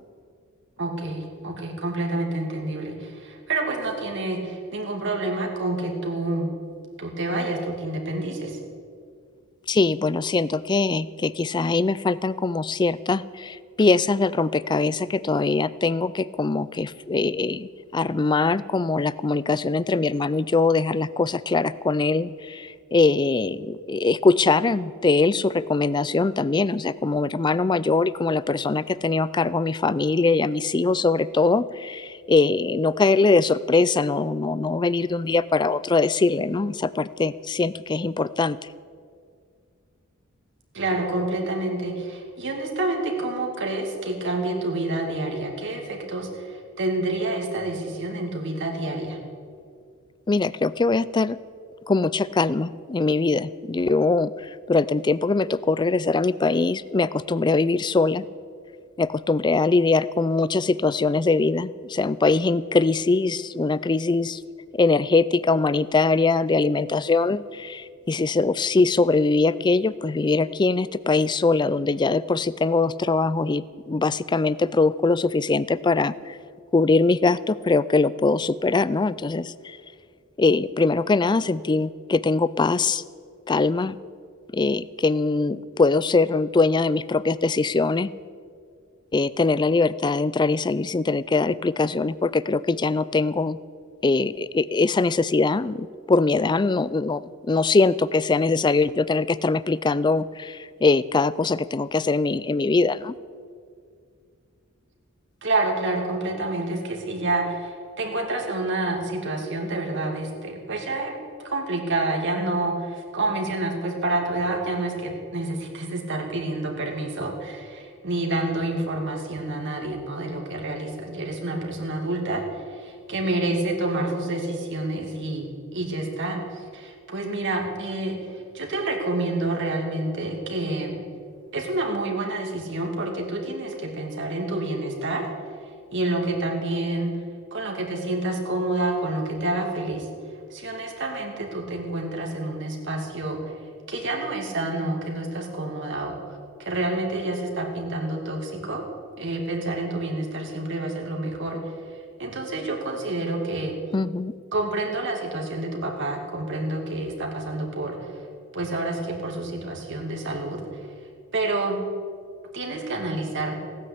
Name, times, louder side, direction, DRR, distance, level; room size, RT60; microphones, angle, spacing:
voice 1, 0.8-6.5 7.0-8.6 40.7-49.2 105.4-111.1 111.4-128.2 128.5-130.9 131.5-135.3 135.9-137.1 137.5-140.1 140.5-143.6 143.9-148.8 149.2-151.6 152.2-153.8 154.5-158.2 158.5-160.8 161.3-161.8 162.5-163.6, right 2 dB, 60° right, 1 dB, 2.6 m, -28 dB
voice 2, 9.7-38.6 50.3-51.4 51.9-58.3 59.0-64.4 64.7-76.4 76.7-79.8 80.4-83.0 83.5-84.0 84.5-88.1 89.1-93.6 94.0-103.1 153.9-154.3, left 3 dB, 20° left, 19 dB, 0.4 m, -22 dB
16.5 x 9.7 x 8.4 m, 2.2 s
head